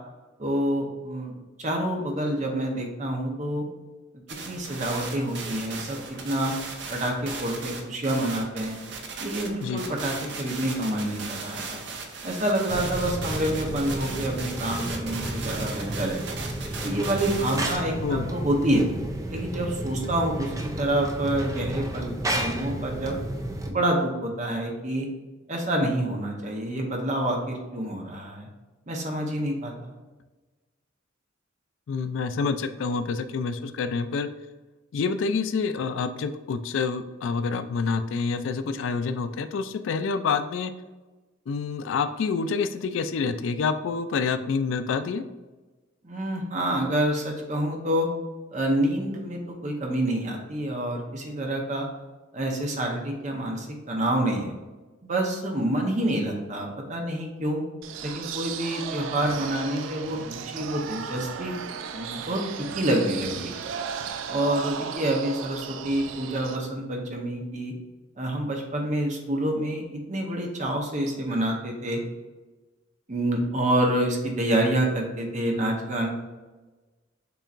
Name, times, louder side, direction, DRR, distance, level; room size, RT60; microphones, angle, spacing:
voice 1, 0.4-3.6 4.4-6.0 6.2-6.5 6.9-8.8 9.2-11.8 12.2-16.2 16.8-18.9 19.3-23.2 23.7-25.1 25.5-28.5 28.9-29.9 46.0-48.1 48.5-51.9 52.3-54.5 55.0-57.6 58.0-61.5 61.9-63.6 64.3-67.7 68.2-72.0 73.1-76.1, right 1 dB, 40° right, 1 dB, 0.9 m, -27 dB
sound 1, 4.3-17.8, right 4 dB, 65° right, 0.7 m, -37 dB
sound 2, 12.7-23.7, right 1 dB, 15° right, 0.3 m, -32 dB
voice 2, 18.0-18.3 31.9-34.3 34.9-40.7 41.5-45.2, left 5 dB, 85° left, 10 dB, 0.3 m, -27 dB
sound 3, 57.8-66.6, right 7 dB, 90° right, 0.3 m, -35 dB
6.8 x 2.9 x 2.5 m, 1.2 s
head